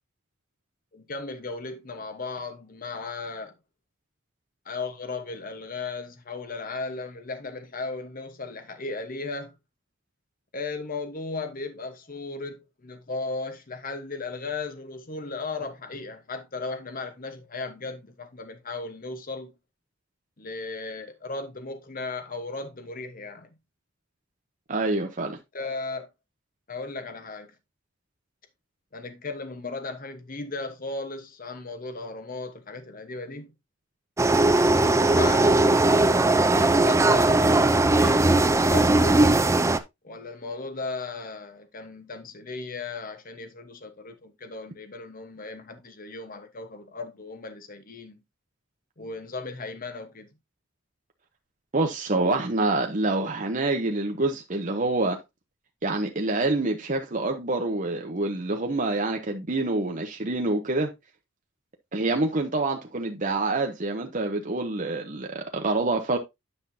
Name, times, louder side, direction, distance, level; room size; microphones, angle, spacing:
voice 1, 0.9-3.6 4.6-9.5 10.5-19.5 20.4-23.5 25.5-26.1 26.7-27.5 28.9-33.5 34.8-35.8 36.7-39.5 40.0-48.2 49.0-50.3, left 3 dB, 45° left, 1.1 m, -36 dB
voice 2, 24.7-25.4 51.7-55.2 55.8-60.9 61.9-66.2, right 2 dB, 40° right, 1.0 m, -26 dB
sound 1, 34.2-39.8, right 2 dB, 15° right, 0.5 m, -19 dB
9.8 x 5.8 x 2.7 m
head